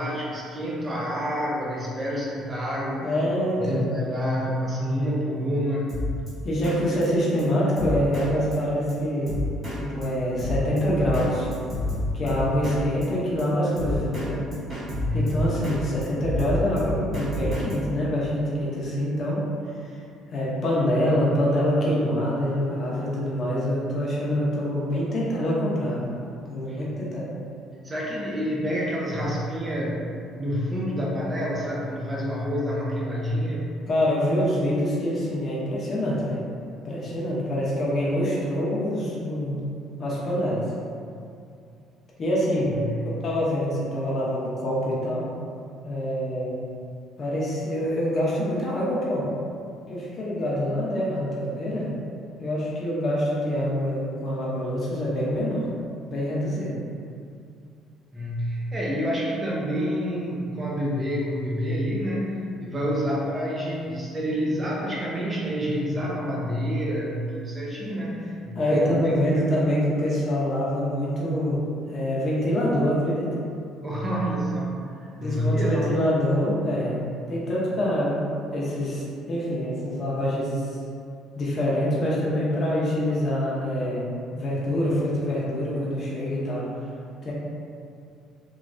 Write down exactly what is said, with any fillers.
esquento a água, né, espero esquentar a água, É, né, então. vai lá, vou passando uma por uma. E já que você é sistemático, é, tem aquelas paradas que, tipo, é setenta graus, que a água esquenta e que lava as coisas, entendeu? Então, assim, setenta graus é água é quente, né? Bastante quente assim, então, é, panela, panela queimada, lava e tudo mais, eu tô achando, eu tô bem tentado a comprar. Tô bem tentado. Será que ele, ele pega aquelas raspinhas no fundo da panela, sabe? Quando faz o arroz, dá uma queimadinha? Cara, eu vi os vídeos e assim, é impressionante, velho. Impressionante. Parece que alguém lustrou os, o- as panelas. E assim, eu tava vendo assim, tava lavando o copo e tal. É, parece, eu, eu gasto muita água, pô. Porque fica ligado lá, né, na torneira. Eu acho que o gasto de água com a lava-louças é bem menor, bem reduzido. Hum. É, e eu acho que também com a bebê, com o bebê ali, né? E vai usar para esterilizar praticamente, né? Higienizar a mamadeira, tudo certinho, né? Aí eu tava Então, vendo também que o pessoal lava muito é, ventilador, acredita? olha só, não Desmonta o sabia não. ventilador, é. Tem tanto para esses, enfim, essas lavagens diferentes, mas também para higienizar é, verdura, fruta e verdura quando chega e tal. Tem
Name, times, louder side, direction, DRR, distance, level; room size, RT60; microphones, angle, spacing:
voice 1, 0.0-3.1 3.6-5.9 15.0-15.4 26.7-26.8 27.8-33.7 42.8-43.1 58.1-69.5 73.8-76.0, equal, 20° right, -4 dB, 0.4 m, -28 dB
voice 2, 3.0-3.8 6.4-11.5 12.1-14.5 15.1-19.5 20.3-26.1 26.5-27.3 33.9-36.4 36.8-39.6 40.0-40.7 42.2-42.8 43.2-45.3 45.8-46.6 47.2-49.3 49.9-51.9 52.4-55.6 56.1-56.7 68.5-71.6 71.9-73.3 75.2-77.0 77.3-78.2 78.5-80.8 81.4-84.0 84.3-86.7 87.2-87.3, equal, 35° left, -5 dB, 0.6 m, -25 dB
Drum kit, 5.9-6.3 6.6-6.8 7.0-7.1 7.4-7.5 7.8-8.3 8.5-8.6 8.9-9.0 9.3-9.8 10.0-10.1 10.4-11.3 11.5-12.8 13.0-13.1 13.4-13.5 13.8-14.3 14.5-15.8 16.0-17.7, left 1 dB, 35° right, 0.9 m, -29 dB
3.1 x 2.3 x 2.5 m, 2.4 s
cardioid pair, 155°, 0 cm